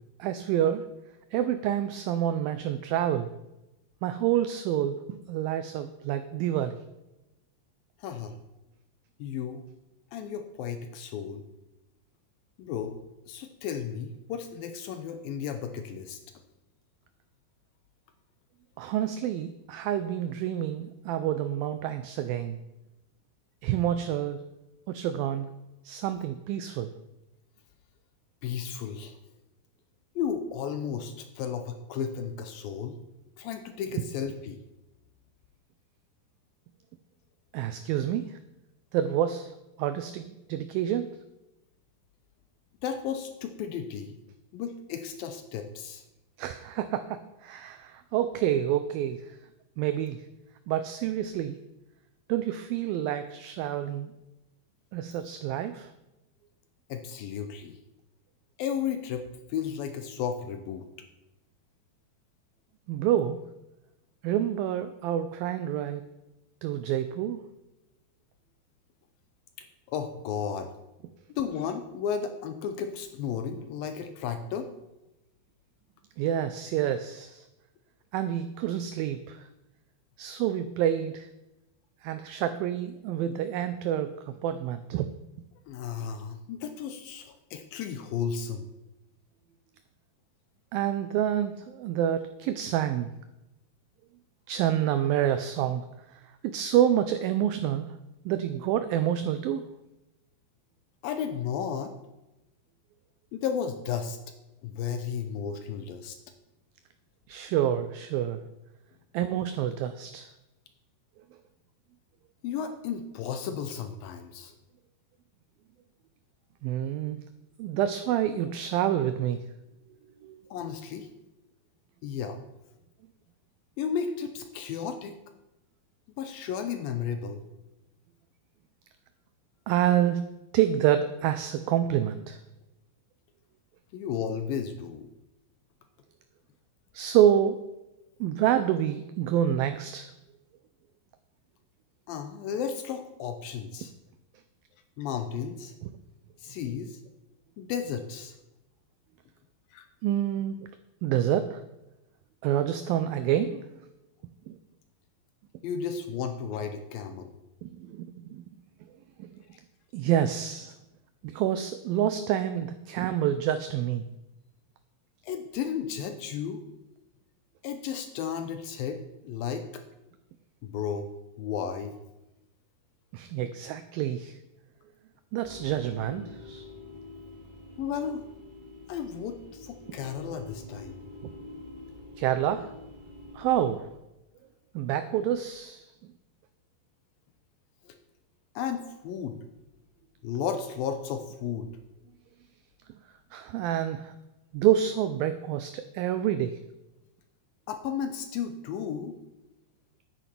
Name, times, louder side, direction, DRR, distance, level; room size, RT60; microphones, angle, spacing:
voice 1, 0.2-0.9 1.3-3.3 4.0-5.0 5.3-6.8 18.8-22.6 23.6-24.4 24.9-25.5 25.9-26.9 37.5-38.4 38.9-39.5 39.8-41.1 46.4-49.2 49.8-50.2 50.7-51.6 52.3-54.1 54.9-55.9 62.9-63.4 64.2-66.0 66.6-67.4 76.2-77.5 78.1-79.5 80.2-81.3 82.0-85.1 90.7-93.1 94.5-95.8 96.1-98.0 98.3-99.6 107.3-108.4 109.1-110.3 116.6-117.2 117.6-119.4 120.2-120.4 129.7-132.4 136.9-137.6 138.2-140.1 150.0-150.6 151.0-151.6 152.4-153.6 154.5-154.6 157.6-158.4 159.2-159.3 159.9-160.7 161.2-164.1 173.1-174.4 175.3-176.7 181.2-181.3 182.2-182.7 183.3-183.9 184.8-185.9 193.3-194.1 194.5-196.6, right 11 dB, 85° right, 10 dB, 2.0 m, -28 dB
voice 2, 8.0-8.3 9.2-9.6 10.1-11.4 12.6-13.0 13.3-16.2 28.4-29.2 30.2-33.0 33.4-34.6 42.8-44.2 44.5-46.0 56.9-57.8 58.6-59.2 59.5-60.9 69.9-70.7 71.4-74.7 85.7-88.7 101.0-101.9 103.3-104.2 104.6-106.2 112.4-114.5 120.5-121.1 122.0-122.4 123.8-125.2 126.2-127.4 133.9-135.1 142.1-143.9 145.0-145.7 146.4-147.0 147.6-148.3 149.7-149.9 155.6-157.3 165.2-166.6 167.6-169.8 170.6-171.9 177.8-178.2 178.9-181.0 187.9-188.0 188.6-189.4 190.2-191.7 197.7-199.2, left 7 dB, 80° left, 8 dB, 2.2 m, -33 dB
sound 1, 175.4-183.8, left 2 dB, 15° right, 3.3 m, -46 dB
9.9 x 9.2 x 5.9 m, 0.96 s
omnidirectional pair, 4.8 m